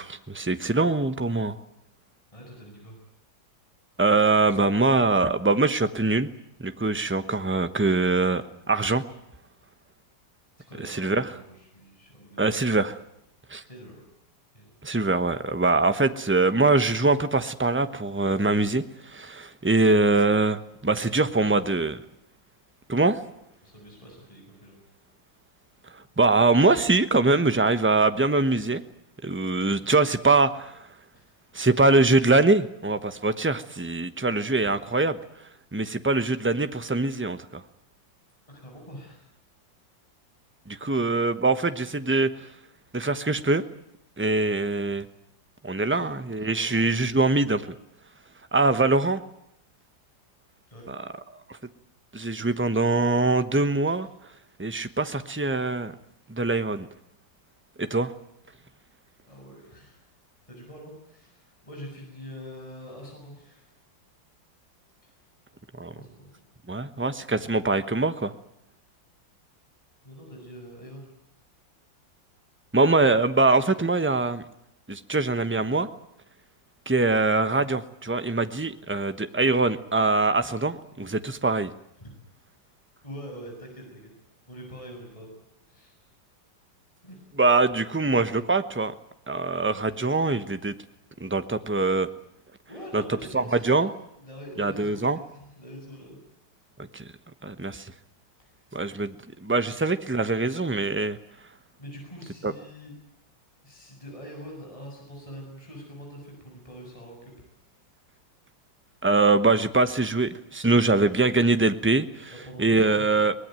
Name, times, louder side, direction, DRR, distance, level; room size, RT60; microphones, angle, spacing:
voice 1, 0.0-1.6 4.0-6.3 6.6-9.0 10.8-11.3 12.4-13.0 13.5-13.6 14.8-18.8 19.1-22.0 22.9-23.2 26.2-28.8 29.2-30.8 31.5-35.2 35.7-37.6 40.7-42.3 42.9-43.6 44.2-45.0 45.6-47.6 48.5-49.2 50.9-51.0 52.1-54.1 54.6-55.9 56.3-56.9 57.8-58.1 65.8-65.9 66.7-68.3 72.7-74.4 74.9-75.9 76.9-81.7 87.4-88.9 89.3-90.7 91.2-92.1 92.9-93.0 93.3-93.9 94.6-95.2 96.9-97.0 97.4-97.9 98.7-99.1 99.4-101.2 102.4-102.5 109.0-112.3 112.6-113.3, right 3 dB, 10° right, 10 dB, 0.7 m, -23 dB
voice 2, 2.3-3.0 10.7-12.4 13.7-14.0 14.5-14.7 21.0-21.8 23.6-24.8 31.1-31.5 34.6-34.7 38.5-39.3 40.9-41.1 45.9-46.1 46.4-46.9 50.7-50.9 59.3-60.0 60.5-63.7 65.0-65.1 65.9-66.4 70.0-71.1 82.0-82.1 83.0-84.1 84.5-85.3 85.7-86.1 87.0-87.2 92.7-93.9 94.2-96.2 98.4-98.5 101.8-102.9 103.6-107.3 112.3-113.2, equal, 15° left, 0 dB, 7.3 m, -44 dB
23.0 x 19.5 x 9.1 m, 0.79 s
omnidirectional pair, 2.1 m